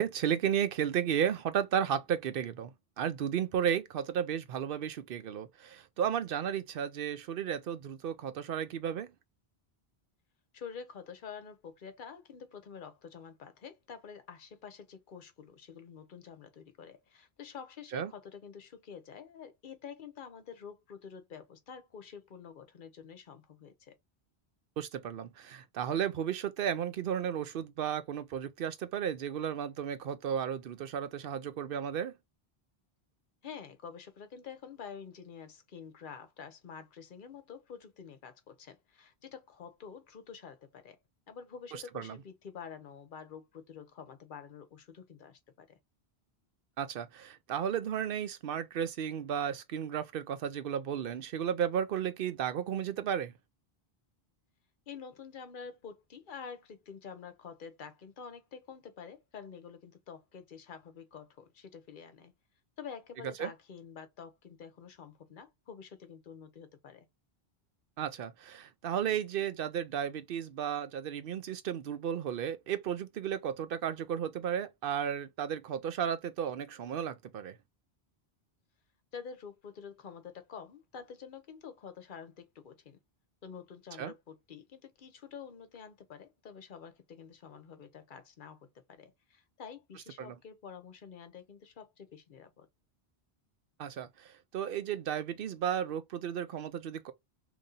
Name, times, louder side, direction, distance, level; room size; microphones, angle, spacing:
voice 1, 0.0-2.7 3.0-9.1 17.9-18.1 24.8-32.1 41.7-42.2 46.8-53.3 63.4-63.5 68.0-77.5 84.0-84.1 90.2-90.3 93.8-97.1, right 9 dB, 65° right, 0.8 m, -34 dB
voice 2, 10.5-23.9 33.4-41.0 41.3-45.7 54.9-62.3 62.8-67.1 79.1-83.0 83.4-92.7, left 6 dB, 55° left, 0.8 m, -48 dB
3.0 x 2.7 x 3.8 m
omnidirectional pair, 1.1 m